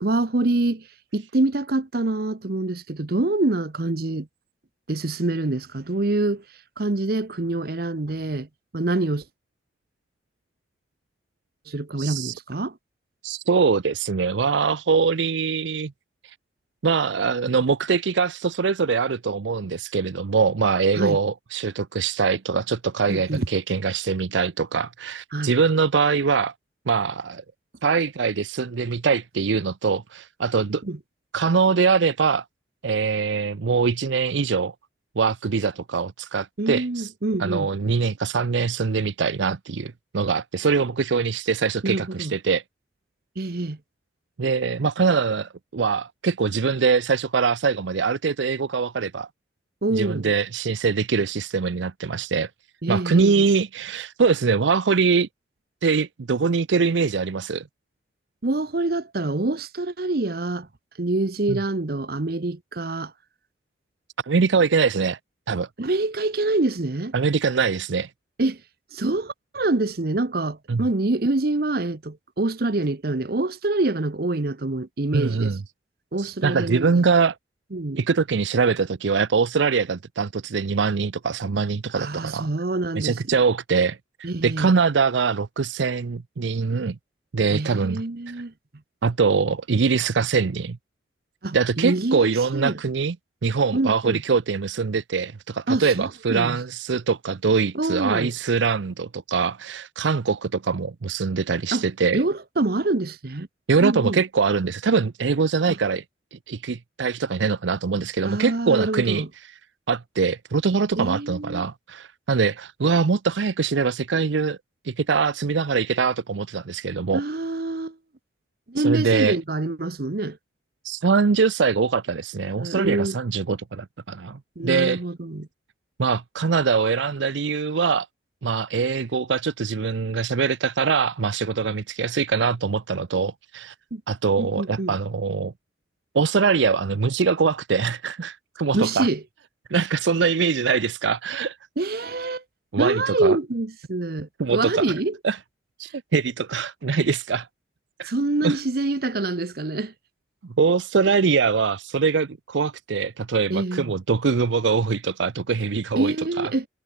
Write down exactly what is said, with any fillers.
ワーホリ行ってみたかったなと思うんですけど、どんな感じで進めるんですか？どういう感じで国を選んで、まあ、何をするかを選ぶんですか？そうですね。ワーホリまあ、あの、目的が人それぞれあると思うんですけれども、まあ、英はい。語を習得したいとか、ちょっと海外のうんうん。経験がしてみたいとか、自はい。分の場合は、まあ、海外で住んでみたいっていうのと、あと、どうん。可能であれば、えーもういちねん以上、ワークビザとかを使っうて、んすあの、うんうん。にねんかさんねん住んでみたいなっていうのがあって、それを目標にして最初計画なるほど。してて、ええええ。で、まあ、カナダは結構自分で最初から最後まである程度英語が分かれば、お自分お。で申請できるシステムになってまして、ええまあ、ええ。国そうですね、ワーホリってどこに行けるイメージあります？ワーホリだったらオーストラリア、ニュージーうん。ランド、アメリカ、アメリカは行けないですね、多分。アメリカ行けないんですね。アメリカないですね。え、そうなんですね。なんか、まあ、うん。に友人は、えっと、オーストラリアに行ったので、オーストラリアがなんか多いなと思うイうんうん。メージです。オーストラリア、なんか自ニュージ分がー、うん。行くときに調べたときは、やっぱオーストラリアがダントツでにまん人とかさんまん人とかだったああ、そかな。うなんめちゃくちゃですね。多くて、で、カええナダがろくせんにん、で、多分、ええあと、イギリスがせんにん。で、あ、あとイ結構いろんギリス。な国、日本、ワーホリうんうん。協定結んでて、とか、あ、例えばそうフランなんです。スとかドイツ、アイおお。スランドとか、韓国とかも結んでたりしあ、てて、ヨーロッパもあるんですね。ヨーロッパも結うんうん。構あるんですよ。多分英語じゃないあ、からい行きたい人がいないのかなと思うんですけども、結ああ、構な国なるほど。あって、ポルトガルとえかもあったのかえな。なんで、うわ、もっと早く知れば世界中行けた、住みながら行けたとか思ってたんですけれどあも、あ、年それ齢制限でがありますもんね。さんじゅっさいが多かったですね。オーストラリアがうん、さんじゅうごとかだったかな。で、なるほど。まあ、カナダを選んだ理由は、まあ、英語がちょっと自分が喋れたから、まあ、仕事が見つけやすいかなと思ったのと、うん、うんうあと、やっぱあんうん。の、オーストラリアはあの虫が怖くて、雲とか、虫。なんかそんなイメージないですか？ええ、なワニとか、いんです。雲とか、ワニ？ヘビとか、ないですか？そんなに自然豊かなんですかね。オーストラリアはそれが怖くて、例えば雲、ええ毒蜘蛛が多いとか、毒蛇がえ多いとか、ええ。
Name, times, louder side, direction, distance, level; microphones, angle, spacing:
voice 1, 0.0-0.9 1.1-4.3 4.9-6.4 6.8-8.5 8.7-9.2 11.7-12.8 20.9-21.2 23.1-23.5 25.3-25.5 30.8-31.0 36.6-37.7 41.8-42.3 43.4-43.8 49.8-50.3 52.8-53.4 58.4-60.7 61.0-63.1 65.8-67.1 68.4-68.6 68.9-75.6 76.1-76.9 77.7-78.0 81.9-83.4 84.2-84.7 87.5-88.5 91.4-92.8 93.7-94.2 95.7-96.6 97.7-98.3 101.7-101.9 102.1-103.5 103.8-104.2 105.7-105.8 108.2-109.3 110.9-111.7 117.1-118.0 118.7-120.4 122.6-123.2 124.6-125.5 133.9-134.0 134.4-135.0 138.7-139.2 141.8-142.4 142.8-145.2 148.0-149.9 153.5-153.9 155.9-156.7, right 2 dB, 55° right, 0.9 m, -25 dB
voice 2, 12.0-12.3 13.2-15.9 16.8-26.5 26.9-27.4 27.8-30.8 31.3-32.4 32.8-34.7 35.2-37.1 37.4-42.6 44.4-49.3 49.9-52.5 52.9-55.3 55.8-57.6 61.5-61.6 64.2-65.2 65.5-65.7 67.1-68.1 70.7-70.8 75.1-75.6 76.2-77.3 78.0-82.5 82.9-87.0 87.3-88.0 89.0-90.8 91.5-93.2 93.4-102.2 103.7-106.0 106.3-109.2 109.9-114.6 114.9-117.2 118.8-119.4 120.8-125.0 126.0-128.1 128.4-133.7 134.1-135.5 136.1-139.1 139.7-141.6 142.7-143.4 144.4-144.8 145.2-145.4 145.8-147.5 148.0-148.1 148.4-148.6 150.6-156.5, right 5 dB, 85° right, 0.6 m, -23 dB
head